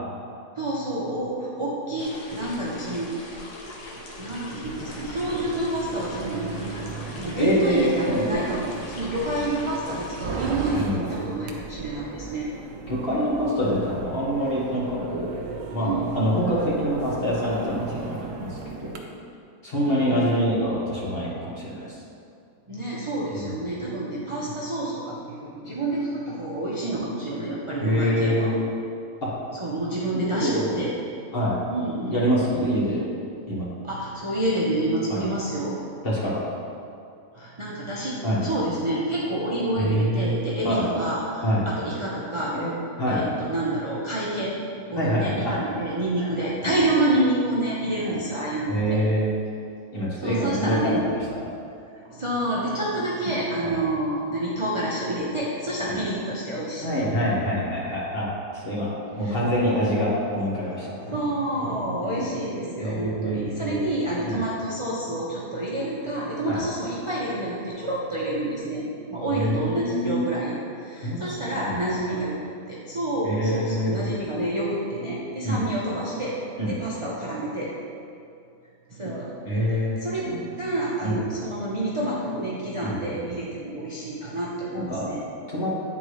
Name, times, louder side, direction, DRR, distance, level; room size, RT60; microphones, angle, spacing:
voice 1, 0.6-3.1 3.8-12.5 15.8-16.3 19.8-20.3 22.7-28.5 29.6-30.9 31.7-32.2 32.9-33.0 33.8-35.8 37.3-42.5 43.1-44.5 44.9-49.0 50.2-51.0 52.1-57.0 59.2-59.4 61.0-72.4 72.7-76.3 76.7-77.7 78.9-79.3 79.7-80.3 80.6-85.2, right 1 dB, 55° right, -7 dB, 0.3 m, -28 dB
sound 1, 2.0-10.9, left 1 dB, 70° left, 1.5 m, -41 dB
sound 2, 4.6-19.0, right 4 dB, 75° right, 1.2 m, -37 dB
voice 2, 7.3-8.4 10.7-11.0 12.9-15.3 15.7-18.9 19.6-22.0 23.3-23.4 27.8-28.6 29.2-29.3 30.1-30.8 31.3-31.5 32.1-33.0 33.5-33.7 35.1-35.2 36.0-36.4 38.2-38.4 39.8-40.8 41.4-41.6 42.5-42.7 43.0-43.2 45.0-45.6 46.2-46.7 48.1-48.2 48.7-49.3 49.9-51.2 53.6-53.8 55.8-56.0 56.8-58.3 58.5-58.9 59.2-60.9 62.8-63.8 64.2-64.4 66.5-66.6 69.3-70.3 71.0-71.7 73.2-74.1 75.4-75.6 76.6-76.7 79.4-79.9 80.2-80.4 81.0-81.2 82.8-83.2 84.7-85.1 85.5-85.7, equal, 35° left, -6 dB, 1.4 m, -25 dB
9.7 x 3.9 x 3.1 m, 2.5 s
omnidirectional pair, 1.8 m